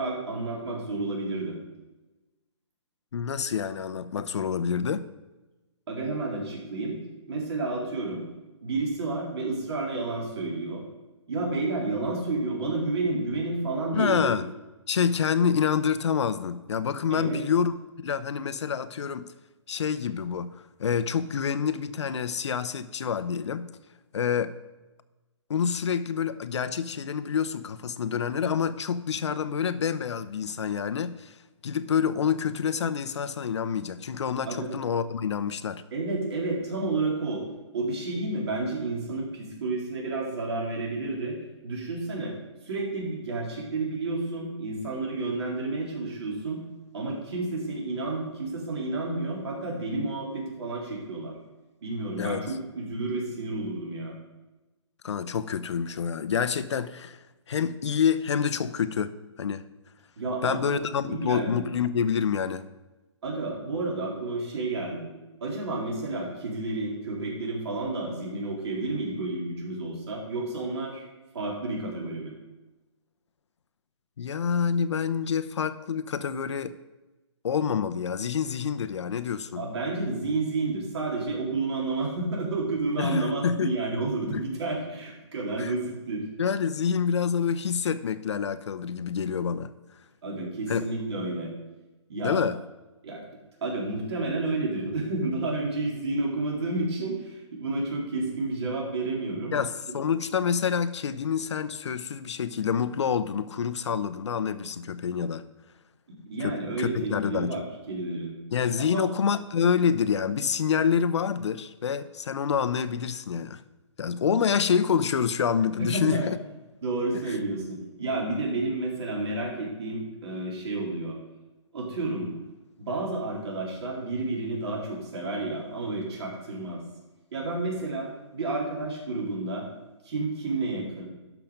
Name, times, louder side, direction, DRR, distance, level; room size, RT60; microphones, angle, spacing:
voice 1, 0.0-1.5 5.9-7.0 7.3-8.2 8.6-10.8 11.3-14.3 17.1-17.4 34.5-34.7 35.9-37.4 37.7-41.4 41.6-42.3 42.6-46.6 46.9-51.4 51.8-54.1 60.2-61.7 63.2-65.1 65.4-71.1 71.3-72.3 79.6-86.2 90.2-91.5 92.1-92.4 93.0-93.2 93.6-99.5 106.1-108.4 108.8-109.1 115.8-116.3 116.8-121.2 121.7-122.3 122.8-126.8 127.3-129.6 130.0-131.1, right 2 dB, 60° right, -2 dB, 4.1 m, -30 dB
voice 2, 3.1-5.1 13.9-14.5 14.9-17.7 18.0-19.3 19.7-20.5 20.8-23.7 24.1-24.5 25.5-31.4 31.6-35.8 52.2-52.4 55.0-57.2 57.5-59.6 60.4-62.6 74.2-76.8 77.4-79.7 83.0-83.7 84.3-84.4 85.6-85.7 86.4-89.7 90.7-90.8 92.2-92.6 99.5-105.4 106.4-107.6 108.5-113.6 114.0-116.4, left 7 dB, 70° left, 13 dB, 0.8 m, -27 dB
12.0 x 5.9 x 5.2 m, 1.1 s
hypercardioid pair, 150°, 15 cm